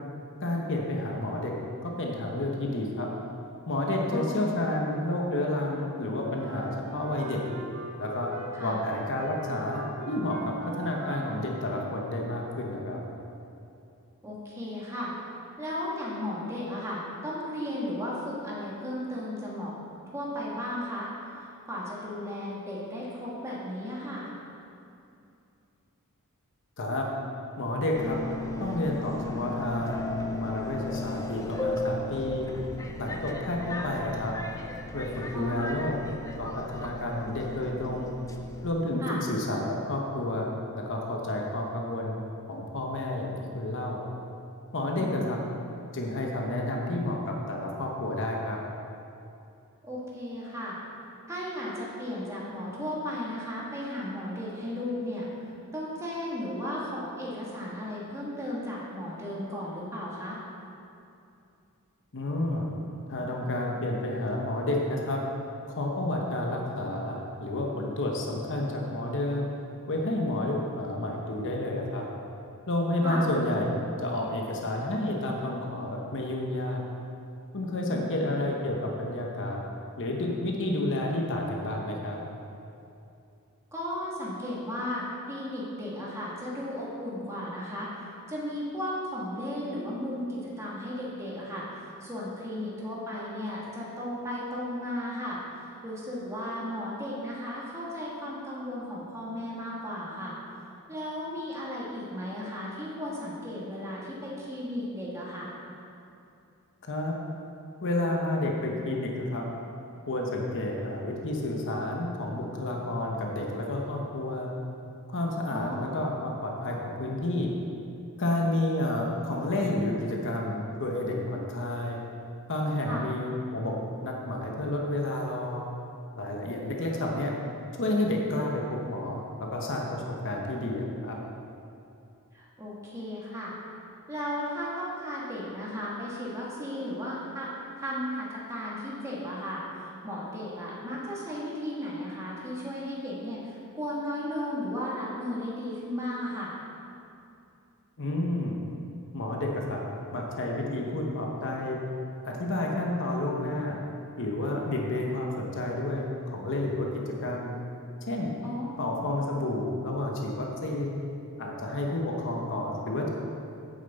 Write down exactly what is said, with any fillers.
การเปลี่ยนไปหาหมอเด็กก็เป็นทางเลือกที่ดีครับหมอเด็กจะเชี่ยวชาญโรคเรื้อรังหรือว่าปัญหาเฉพาะวัยเด็กแล้วก็วางแผนค่ะการรักษาที่เหมาะกับพัฒนาการของเด็กแต่ละคนได้มากขึ้นนะครับ โอเคค่ะแล้วอย่างหมอเด็กอะค่ะต้องเรียนหรือว่าฝึกอะไรเพิ่มเติมจากหมอทั่วไปบ้างคะกว่าจะดูแลเด็กได้ครบแบบนี้อะค่ะครับหมอเด็กครับต้องเรียนต่อเฉพาะทางมหาวิทยาศาสตร์อีกประมาณสามปีหลังจบแพทย์ทั่วไปนะครับเพื่อฝึกดูแลโรคต่อพัฒนาการของเด็กโดยตรงรวมถึงฝึค่ะกสื่อสารกับครอบครัวแล้วก็เข้าใจความกังวลของพ่อแม่อย่างที่คุณเล่าหมอเด็กนะครับจึงให้คำแนะนำที่เหมาะกับแต่ละครอบครัวได้ครับ โอเคค่ะถ้าอยากจะเปลี่ยนจากหมอทั่วไปนะคะไปหาหมอเด็กให้ลูกเนี่ยต้องแจ้งหรือว่าขอเอกสารอะไรเพิ่มเติมจากหมอเดิมก่อนหรือเปล่าคะอืมถ้าต้องการเปลี่ยนไปหาหมอเด็กนะครับขอประวัติการรักษาหรือว่าผลตรวจสำคัญจากหมอเดิมไว้ให้หมอเอ่อใหม่ดูได้เลยนะครับโรงพยาบาลส่วนค่ะ ใหญ่จะออกเอกสารให้ตามคำขอแบบไม่ยุ่งยากคุณเคยสังเกตอะไรเกี่ยวกับบรรยากาศหรือวิธีดูแลที่ต่างกันบ้างไหมครับ ก็สังเกตว่าคลินิกเด็กอะค่ะจะดูอบอุ่นกว่านะคะจะมีพวกของเล่นหรือว่ามุมกิจกรรมให้เด็กๆอะค่ะส่วนคลินิกทั่วไปเนี่ยจะตรงไปตรงมาค่ะรู้สึกว่าหมอเด็กนะคะเข้าใจความกังวลของพ่อแม่มากกว่าค่ะแล้วมีอะไรอีกไหมอะคะที่ควรสังเกตเวลาที่ไปคลินิกเด็กอะค่ะครับเวลาพาเด็กไปคลินิกนะครับควรสังเกตหาวิธีสื่อสารของบุคลากรกับเด็กและก็ครอบครัวความสะอ๋ออาดแล้วก็ความปลอดภัยของพื้นที่การมีเอ่อของเล่นหรือกิจกรรมช่วยให้เด็กผ่อนคลายบางแห่งค่ะ มีระบบนัดหมายเพื่อลดเวลารอรายละเอียดเล็กๆเหล่าเนี้ยช่วยให้เด็กกล้าไปพบหมอแล้วก็สร้างประสบการณ์ที่ดีนะครับ โอเคค่ะ แล้วถ้าต้องพาเด็กนะคะไปฉีดวัคซีนหรือว่าอะทำหัตถการที่เจ็บอะค่ะหมอเด็กอะมักจะใช้วิธีไหนอะคะที่ช่วยให้เด็กเนี่ยกลัวน้อยลงหรือว่ารับมือได้ดีขึ้นบ้างอะค่ะอืมหมอเด็กอะครับมักใช้วิธีพูดปลอบใจอธิบายขั้นตอนล่วงหน้าหรือว่าเบี่ยงเบนความสนใจด้วยของเล่นหรือว่ากิจกรรมเช่นอ๋อเป่าฟองสบู่ระหว่างฉีดวัคซีนอาจจะให้ผู้ปกครองกอดหรือว่า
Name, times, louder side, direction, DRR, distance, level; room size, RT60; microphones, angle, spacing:
voice 1, 0.4-1.5 1.8-3.1 3.7-7.4 8.0-8.3 8.6-13.0 26.8-27.1 27.6-28.2 28.6-32.5 33.0-34.3 34.9-36.0 36.4-38.1 38.6-39.0 39.3-40.5 40.7-42.2 42.5-44.0 44.7-45.4 45.9-48.6 62.1-62.7 63.1-65.2 65.7-69.5 69.9-72.0 72.7-76.8 77.5-79.6 80.0-82.2 106.8-107.1 107.8-109.5 110.1-114.5 115.1-117.5 118.2-122.0 122.5-123.7 124.0-125.6 126.2-127.3 127.8-131.2 148.0-148.6 149.1-149.8 150.1-151.8 152.2-153.8 154.2-157.6 158.1-158.3 158.8-161.0 161.4-163.1, left 1 dB, 60° left, 0 dB, 0.9 m, -30 dB
voice 2, 4.1-4.4 8.5-8.8 14.2-15.1 15.6-19.8 20.1-24.3 35.3-35.7 39.0-39.2 45.0-45.3 49.8-50.8 51.3-60.4 73.0-73.2 77.9-78.1 83.7-100.4 100.9-105.5 115.5-115.8 122.8-123.0 132.3-133.5 134.1-137.5 137.8-146.6 158.4-158.8, left 1 dB, 15° right, -6 dB, 1.6 m, -35 dB
Wind instrument woodwind instrument, 6.3-12.0, right 1 dB, 60° right, 1.7 m, -41 dB
Subway metro underground, 27.9-38.7, left 2 dB, 15° left, 0.5 m, -36 dB
8.7 x 7.2 x 4.1 m, 2.6 s
head